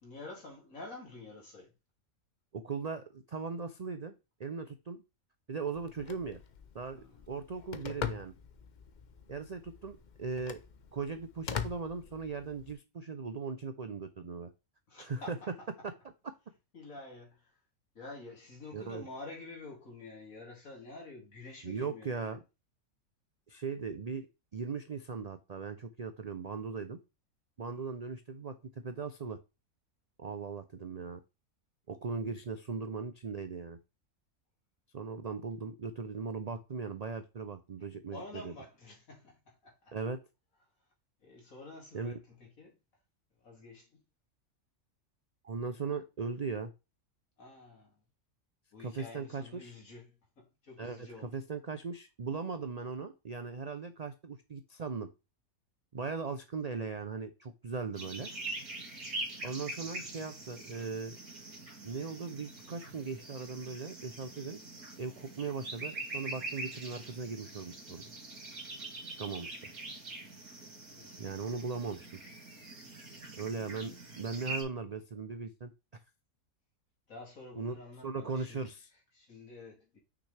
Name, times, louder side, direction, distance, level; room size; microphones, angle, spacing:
voice 1, 0.0-1.8 6.9-7.3 14.9-15.7 16.7-17.6 17.9-22.4 27.7-27.9 37.8-40.0 41.2-42.8 43.3-44.0 47.4-48.0 48.7-51.4 70.9-71.4 77.1-80.0, left 2 dB, 70° left, 3.0 m, -49 dB
voice 2, 2.5-4.1 4.4-5.0 5.5-6.4 6.7-8.3 9.3-10.6 10.9-14.5 15.1-15.4 18.7-19.0 21.6-22.4 23.5-24.3 24.5-27.0 27.6-28.6 28.8-29.4 30.2-31.2 31.9-33.8 34.9-38.2 38.4-38.5 39.9-40.2 41.9-42.2 45.4-46.7 48.8-49.7 50.8-55.1 55.9-58.3 59.4-61.2 61.8-64.6 65.0-68.0 69.2-69.7 71.2-72.2 73.3-75.7 77.6-77.8 78.0-78.9, right 4 dB, 65° right, 0.4 m, -38 dB
Telephone, 5.8-12.7, left 7 dB, 50° left, 0.5 m, -43 dB
sound 1, 57.9-74.6, right 2 dB, 85° right, 2.6 m, -44 dB
6.1 x 6.0 x 3.3 m
omnidirectional pair, 1.5 m